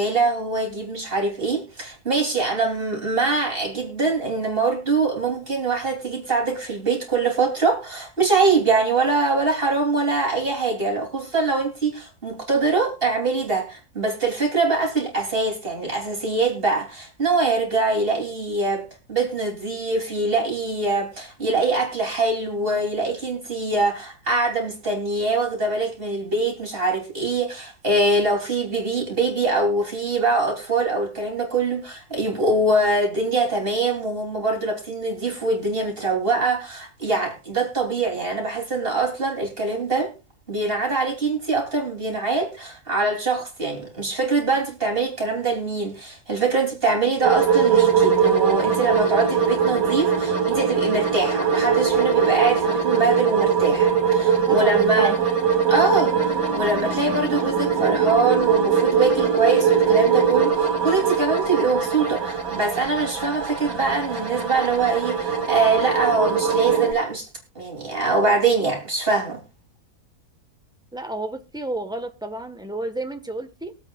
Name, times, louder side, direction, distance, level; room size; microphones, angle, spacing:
voice 1, 0.0-40.1 40.5-55.2 55.7-67.3 67.5-69.4, right 3 dB, 35° right, 3.5 m, -23 dB
sound 1, 47.2-66.9, right 6 dB, 65° right, 2.6 m, -21 dB
voice 2, 54.5-55.0 70.9-73.8, right 2 dB, 5° right, 1.2 m, -31 dB
22.5 x 8.4 x 2.4 m
omnidirectional pair, 1.6 m